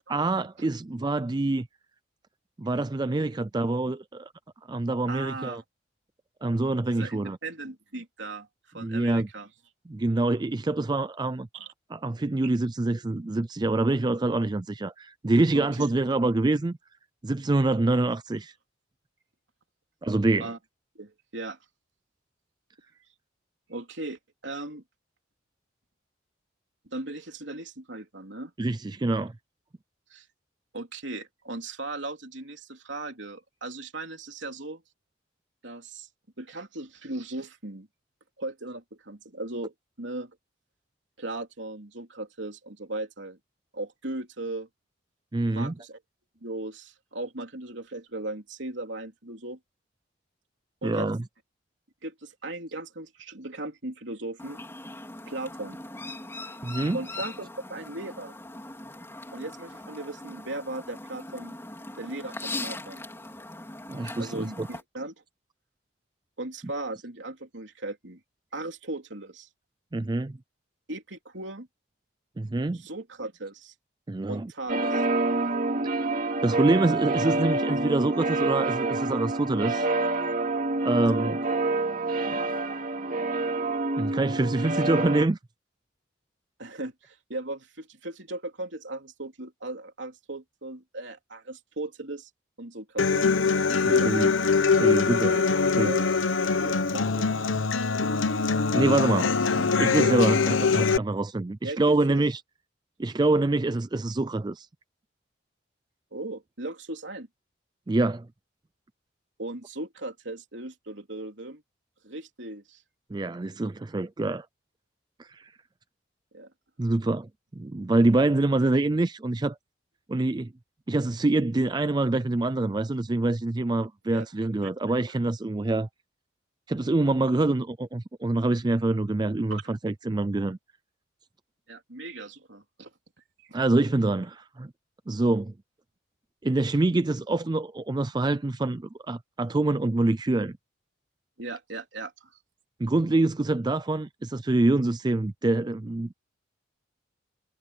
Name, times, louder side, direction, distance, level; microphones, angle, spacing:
voice 1, 0.1-1.7 2.6-4.3 4.7-5.6 6.4-7.4 8.8-9.3 9.9-11.5 11.9-16.8 17.2-18.5 20.0-20.5 28.6-29.3 45.3-45.7 50.8-51.2 56.6-57.0 63.9-64.7 69.9-70.4 72.4-72.8 74.1-74.5 76.4-79.9 80.8-81.4 82.3-82.4 84.0-85.4 94.0-94.3 94.8-95.4 95.8-95.9 98.7-102.4 103.0-104.7 107.9-108.3 113.1-114.5 115.2-115.5 116.8-119.6 120.1-120.5 120.9-125.9 126.7-130.6 133.5-134.7 135.1-135.5 136.4-140.6 142.8-146.1, right 2 dB, 20° right, 0.4 m, -26 dB
voice 2, 5.1-5.6 6.9-8.5 8.7-9.5 11.5-11.7 15.5-15.9 20.4-20.6 21.0-21.6 23.7-24.8 26.9-28.5 30.1-30.3 30.7-34.8 35.6-36.1 36.4-37.9 38.4-40.3 41.2-43.4 43.7-44.7 45.5-46.0 46.4-49.6 50.8-51.1 52.0-54.6 55.3-55.8 56.9-58.4 59.3-61.6 62.0-63.0 64.2-65.1 66.4-68.2 68.5-69.5 70.9-71.7 72.7-73.7 74.3-75.0 81.2-81.6 86.6-92.3 92.6-93.3 93.8-94.1 95.2-95.5 95.8-97.3 100.0-100.2 101.6-101.8 102.1-102.3 106.1-107.3 109.4-111.6 112.0-112.8 116.3-116.5 124.1-124.3 124.6-124.7 129.5-129.6 131.7-132.9 133.4-133.6 141.4-142.3, right 2 dB, 70° right, 3.3 m, -37 dB
Chirp tweet, 54.4-64.8, left 2 dB, 15° left, 4.6 m, -40 dB
sound 1, 74.7-85.3, right 2 dB, 45° right, 2.5 m, -27 dB
Human voice / Acoustic guitar, 93.0-101.0, left 4 dB, 85° left, 1.0 m, -23 dB
head